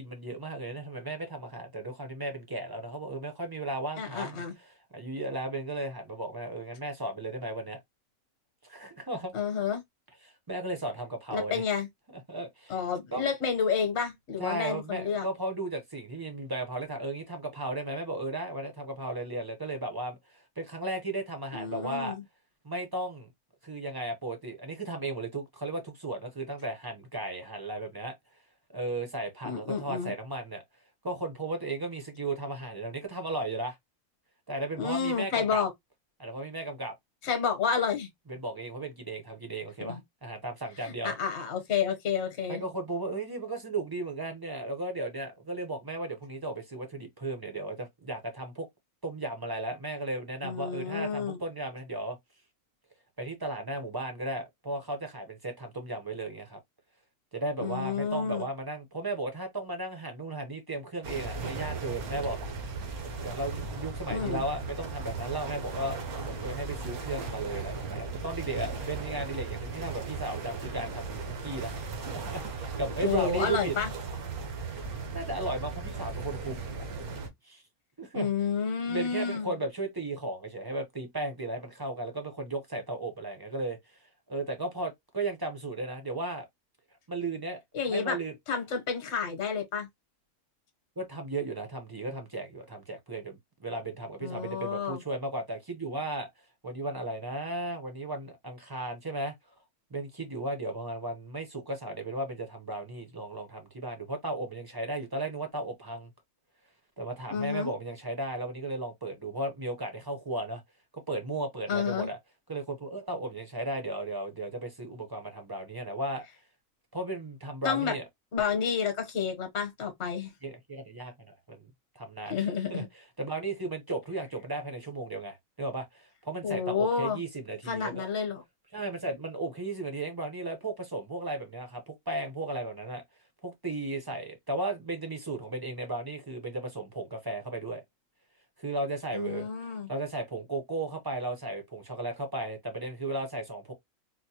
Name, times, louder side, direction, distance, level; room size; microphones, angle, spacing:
voice 1, 0.0-7.8 8.6-9.3 10.2-11.6 12.3-12.7 13.1-13.3 14.4-22.2 22.6-23.3 23.6-28.1 28.7-30.6 31.0-33.8 34.5-35.6 36.2-36.9 38.3-41.1 42.5-48.7 49.0-52.2 53.2-56.6 57.3-62.4 63.2-66.0 66.4-71.7 72.1-73.7 75.1-76.7 77.4-77.6 78.0-78.3 78.9-84.0 84.3-86.4 87.1-87.6 87.9-88.3 91.0-96.3 96.6-99.3 99.9-106.1 107.0-110.6 110.9-112.2 112.5-116.2 116.9-118.0 120.4-128.1 128.7-133.0 133.4-137.8 138.6-139.5 139.9-143.7, right 2 dB, 25° right, 0.5 m, -35 dB
voice 2, 4.0-4.5 9.3-9.8 11.3-11.9 12.7-15.3 21.5-22.2 29.4-30.1 34.8-35.7 37.2-38.1 39.8-40.0 40.8-42.6 50.4-51.4 57.6-58.5 64.1-64.4 73.0-73.9 78.1-79.5 87.7-88.2 88.5-89.9 94.2-95.0 107.3-107.7 111.7-112.1 117.6-117.9 118.3-120.3 122.3-122.9 126.4-127.2 127.7-128.4 139.1-139.9, left 6 dB, 55° left, 1.2 m, -30 dB
sound 1, 61.0-77.3, right 4 dB, 75° right, 1.4 m, -37 dB
4.3 x 2.1 x 2.8 m
omnidirectional pair, 1.5 m